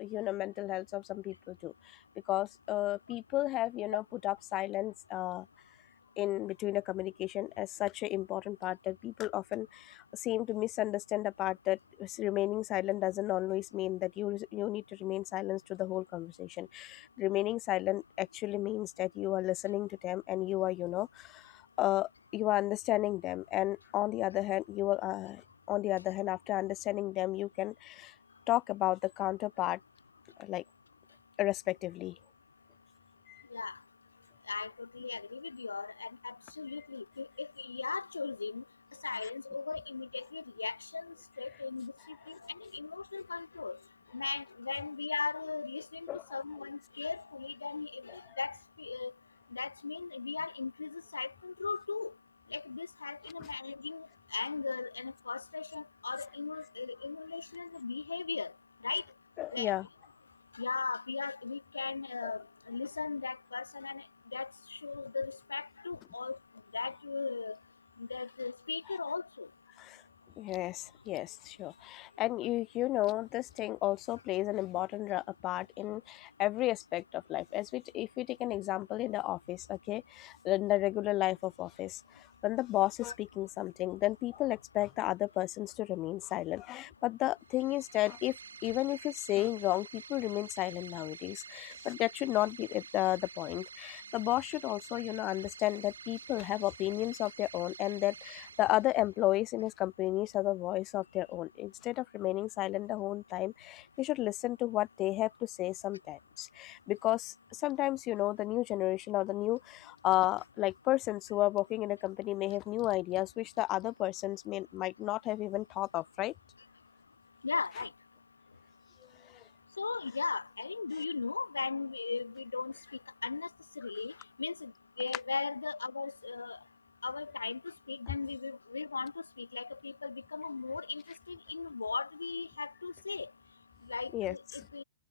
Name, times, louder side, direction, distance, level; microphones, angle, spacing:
voice 1, 0.0-1.7 2.3-5.5 6.2-28.1 28.5-29.8 30.4-30.6 31.4-32.2 33.3-33.4 46.1-46.2 59.4-59.9 62.2-62.3 69.8-70.0 70.4-88.4 88.6-116.3 119.3-119.4 134.1-134.7, left 16 dB, 25° left, 0.7 m, -33 dB
voice 2, 34.5-38.6 39.0-43.8 44.1-49.1 49.5-52.1 52.5-58.5 58.8-59.0 59.5-59.7 60.5-64.0 64.3-66.4 66.7-67.6 68.0-69.5 117.4-117.9 119.8-122.7 123.2-123.5 123.8-124.7 125.0-126.6 127.0-133.3 133.8-134.8, left 4 dB, 70° left, 2.0 m, -38 dB
sound 1, 87.4-99.3, right 6 dB, 65° right, 6.0 m, -50 dB
figure-of-eight pair, 115°, 0 cm